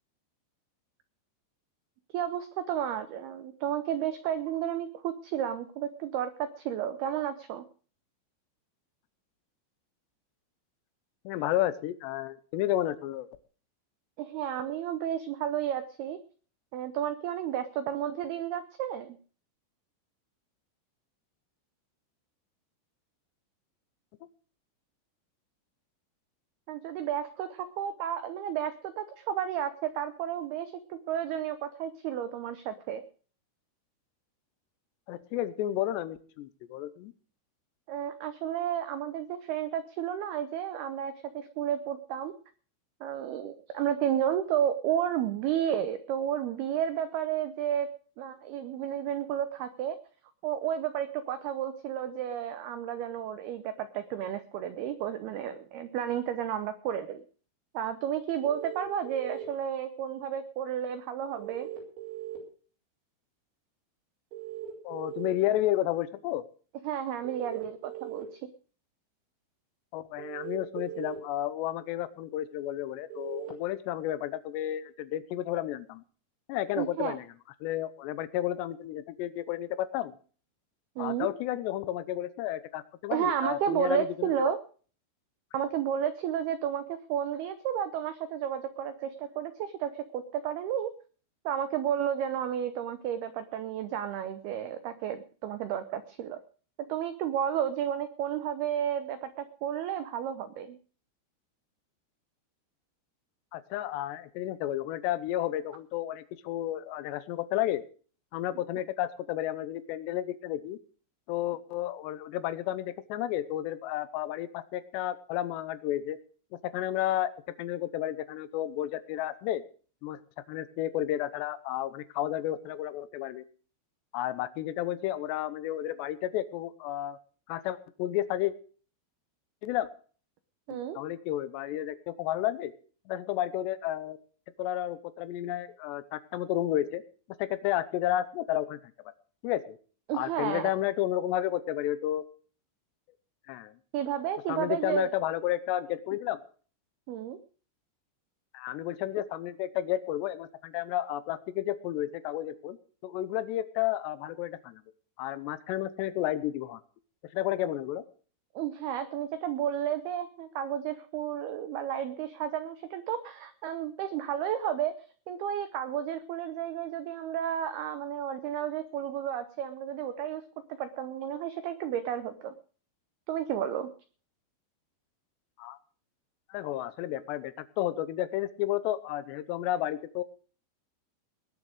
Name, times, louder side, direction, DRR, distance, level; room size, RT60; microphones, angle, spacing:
voice 1, 2.1-7.7 14.2-16.2 16.7-19.2 26.7-33.0 37.9-42.3 43.0-47.9 48.2-50.0 50.4-57.2 57.7-61.7 66.8-68.4 76.8-77.2 81.0-81.3 83.1-84.6 85.5-90.9 91.5-96.4 96.9-100.8 130.7-131.0 140.1-140.7 143.9-145.1 147.1-147.4 158.6-165.0 165.3-170.4 170.8-172.5 173.3-173.9, right 10 dB, 85° right, 11 dB, 2.2 m, -32 dB
voice 2, 11.2-13.3 35.1-37.1 64.8-66.4 69.9-76.0 76.5-77.3 77.6-80.1 81.0-84.5 103.5-107.8 108.3-110.8 111.3-116.2 116.5-117.3 117.6-119.6 120.0-120.2 120.5-123.4 124.1-127.2 127.5-128.5 129.6-129.9 130.7-132.7 133.1-134.2 134.6-137.0 137.4-138.8 139.4-139.8 140.1-142.2 143.5-143.7 144.5-146.4 148.5-152.8 153.0-154.8 155.2-156.8 157.3-158.0 175.6-175.8 176.5-180.2, left 13 dB, 75° left, 13 dB, 2.7 m, -32 dB
sound 1, 58.4-59.4 61.4-62.4 64.3-65.3 67.2-68.2 70.2-71.2 73.1-73.5, right 12 dB, 65° right, 6.7 m, -39 dB
20.0 x 7.2 x 6.5 m, 0.41 s
omnidirectional pair, 5.7 m